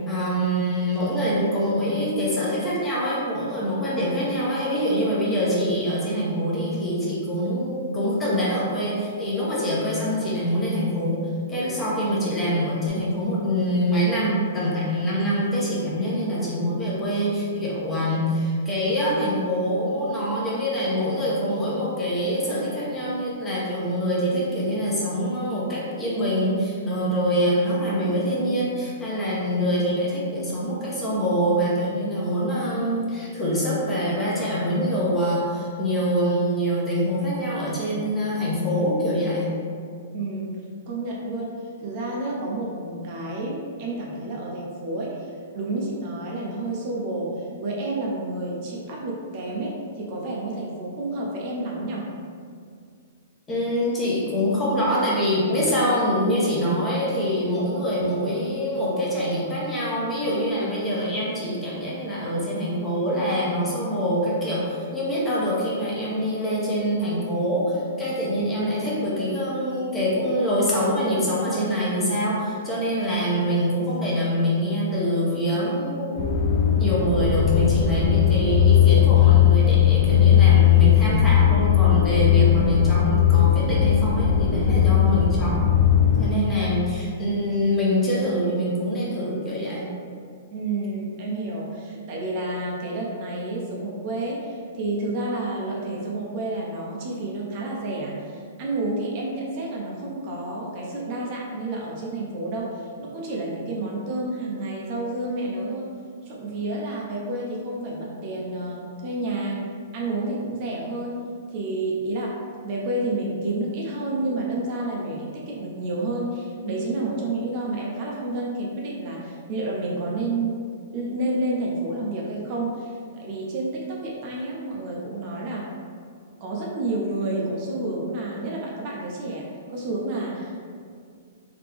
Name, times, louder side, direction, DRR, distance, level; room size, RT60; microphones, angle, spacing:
voice 1, 0.1-11.2 11.5-39.5 53.5-76.2 76.8-85.5 86.2-89.9, equal, 10° left, -7 dB, 0.8 m, -25 dB
voice 2, 40.1-40.6 40.9-52.1 73.1-73.2 86.2-86.4 90.5-106.0 106.2-109.6 109.9-111.2 111.5-112.4 112.6-120.6 120.9-125.7 126.4-130.7, right 2 dB, 40° right, -3 dB, 0.6 m, -30 dB
sound 1, 76.2-86.3, left 10 dB, 50° left, 0.5 m, -18 dB
3.4 x 2.8 x 3.4 m, 2.2 s
hypercardioid pair, 160°, 0 cm